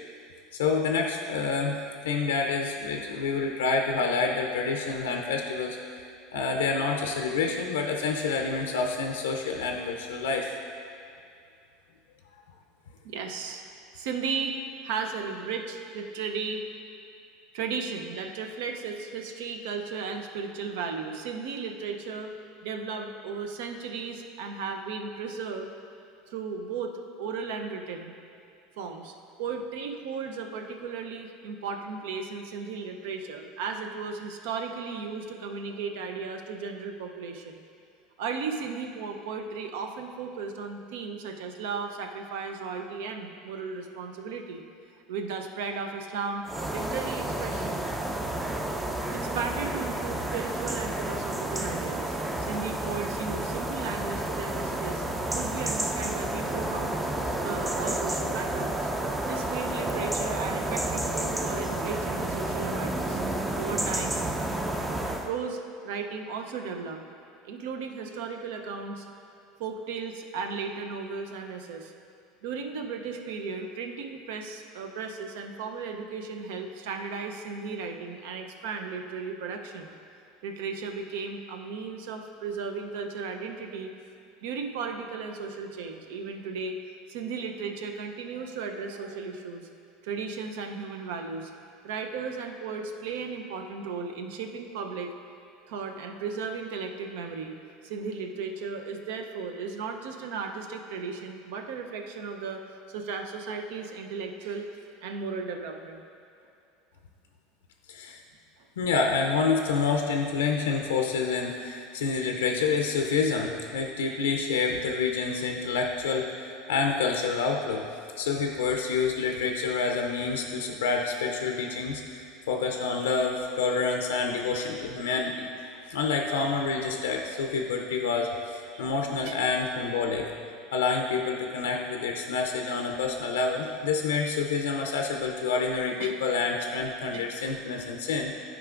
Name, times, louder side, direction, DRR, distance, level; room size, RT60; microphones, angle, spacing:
voice 1, 0.6-1.8 2.0-5.8 6.3-10.5 107.9-108.2 108.8-117.8 118.2-125.5 125.9-130.2 130.7-138.3, left 4 dB, 90° left, 3 dB, 0.4 m, -28 dB
voice 2, 13.0-13.6 13.9-14.6 14.8-16.6 17.5-22.3 22.6-25.7 26.3-28.1 28.8-37.6 38.2-44.6 45.1-46.4 46.7-47.8 49.1-55.0 55.3-56.9 57.4-58.9 59.2-63.2 63.5-64.2 65.2-65.6 65.8-67.0 67.4-69.1 69.6-71.9 72.4-80.0 80.4-83.9 84.4-86.8 87.1-89.7 90.0-91.5 91.8-95.1 95.7-97.5 97.8-104.7 105.0-106.0 122.5-122.8 128.7-128.8 129.2-129.4 136.0-136.1 137.1-137.3, right 5 dB, 75° right, 5 dB, 0.5 m, -35 dB
sound 1, 46.5-65.3, right 1 dB, 10° right, 0.5 m, -30 dB
11.0 x 4.8 x 2.4 m, 2.5 s
hypercardioid pair, 95°, 0 cm